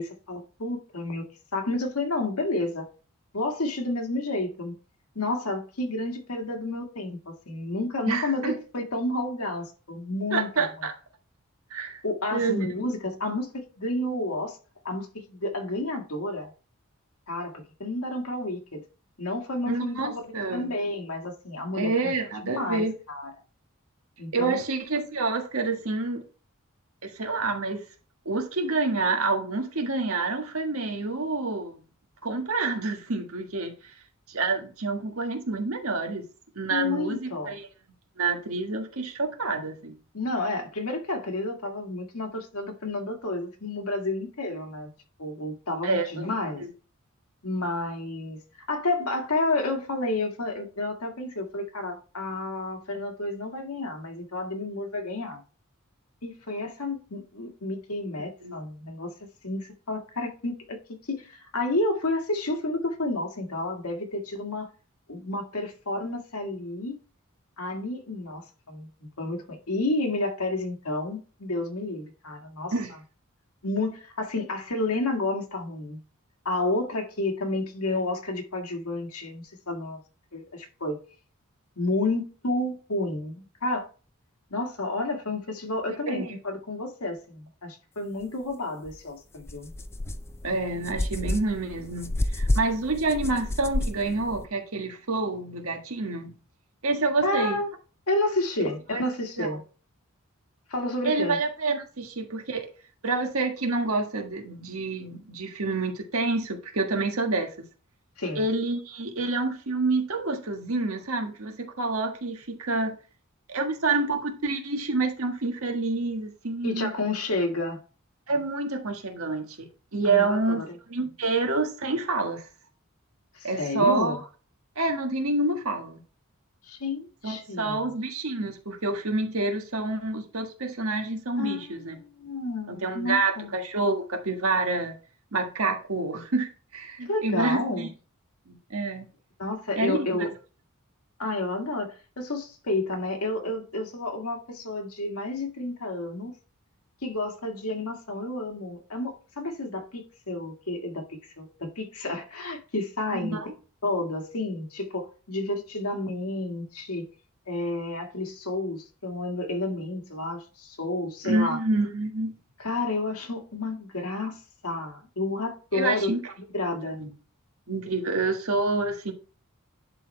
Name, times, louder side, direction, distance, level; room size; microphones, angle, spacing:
voice 1, 0.0-2.9 3.3-4.7 5.2-10.9 12.0-14.6 14.9-16.5 17.3-18.8 19.2-22.1 22.4-23.3 24.2-24.6 36.7-37.6 40.1-44.9 45.2-46.6 47.4-48.4 48.7-55.4 56.2-59.1 59.4-60.8 61.1-64.7 65.1-67.0 67.6-73.0 73.6-76.0 76.5-80.0 80.3-81.0 81.8-83.9 84.5-89.7 97.2-97.7 98.1-99.6 100.7-101.4 108.2-108.4 116.6-117.8 120.0-120.7 123.4-124.2 126.7-127.9 131.4-133.5 137.1-137.9 139.4-140.3 141.2-146.3 147.0-153.4 153.8-157.1 157.5-161.6 162.6-164.4 164.6-166.1 166.5-167.0, left 2 dB, 90° left, 1.8 m, -30 dB
voice 2, 8.0-8.5 10.3-10.9 11.7-12.0 12.3-12.6 19.7-20.7 21.7-22.9 24.3-26.2 27.0-27.8 28.2-31.8 32.2-33.7 34.3-36.3 36.5-37.6 38.2-40.0 45.8-46.3 46.6-46.7 58.2-58.5 72.7-72.9 86.1-86.4 90.4-96.4 96.8-97.6 98.6-99.0 99.4-99.5 101.0-102.7 103.0-107.6 108.3-113.0 113.5-116.9 118.3-120.6 120.9-122.4 123.4-124.2 124.7-126.0 127.2-132.0 132.7-135.0 135.3-137.9 138.5-139.1 139.8-140.3 153.1-153.5 161.2-162.4 165.7-166.3 166.9-167.1 167.7-169.1, right 3 dB, 75° right, 1.6 m, -28 dB
sound 1, 88.9-89.0 89.4-94.5, left 1 dB, 10° left, 0.4 m, -30 dB
10.5 x 4.1 x 3.2 m
head